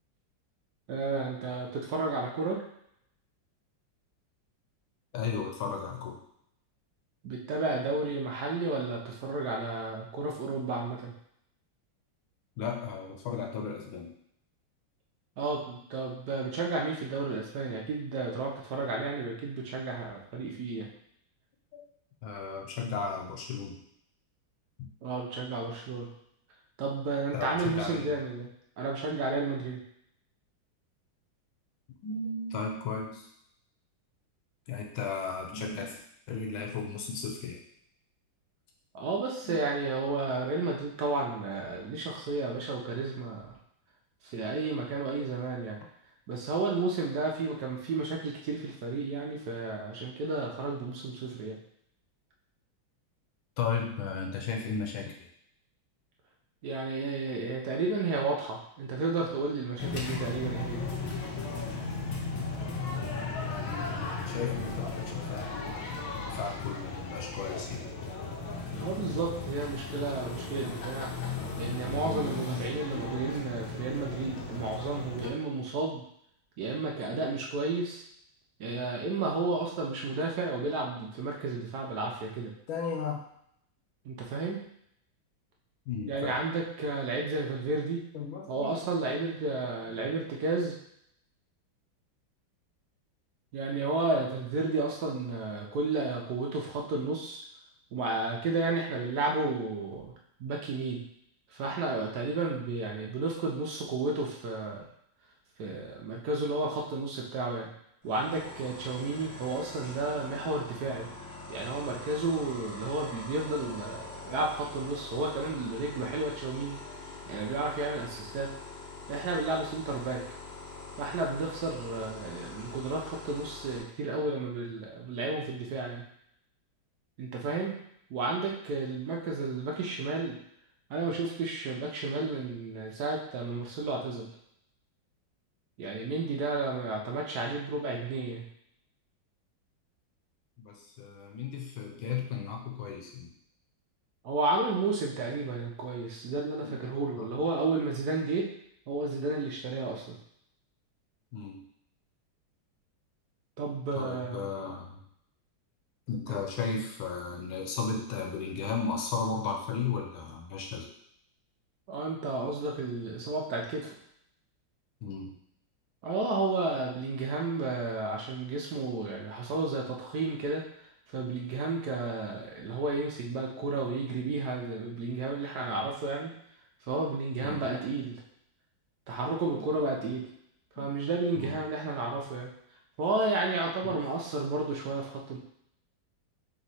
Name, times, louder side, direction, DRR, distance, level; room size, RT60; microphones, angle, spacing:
voice 1, 0.9-2.6 7.2-11.1 15.4-20.9 25.0-26.1 26.8-28.5 28.8-29.8 38.9-43.5 44.2-45.8 46.3-51.6 56.6-60.8 68.8-71.1 71.6-76.0 76.6-78.0 78.6-82.5 84.0-84.6 86.1-88.0 88.5-90.7 93.5-97.4 97.9-100.1 100.4-101.0 101.5-104.9 105.6-107.7 108.0-111.1 111.5-116.8 117.3-118.5 119.1-120.2 121.0-126.0 127.2-127.8 128.1-130.4 130.9-134.3 135.8-138.4 144.2-148.5 148.9-150.2 153.6-154.5 156.3-156.4 161.9-163.9 166.0-170.6 171.1-176.3 176.9-178.2 179.1-180.3 180.8-182.5 183.0-185.4, right 3 dB, 65° right, 0 dB, 1.1 m, -32 dB
voice 2, 5.1-6.2 12.6-14.1 21.7-21.8 22.2-23.8 24.8-24.9 27.3-28.1 32.0-33.3 34.7-36.0 36.3-37.6 39.4-39.6 53.6-55.1 63.4-65.5 66.2-67.8 82.7-83.2 85.9-86.4 88.1-90.2 136.0-136.1 140.6-143.3 146.6-146.8 147.2-147.3 151.3-151.6 153.9-155.0 156.1-160.9 165.0-165.3 177.4-177.7 181.4-181.6 183.8-184.0, left 5 dB, 90° left, 1 dB, 1.5 m, -35 dB
sound 1, 59.8-75.3, left 3 dB, 70° left, 1.4 m, -36 dB
sound 2, 108.0-123.8, left 3 dB, 50° left, 1.3 m, -44 dB
3.6 x 3.1 x 4.0 m, 0.71 s
omnidirectional pair, 2.2 m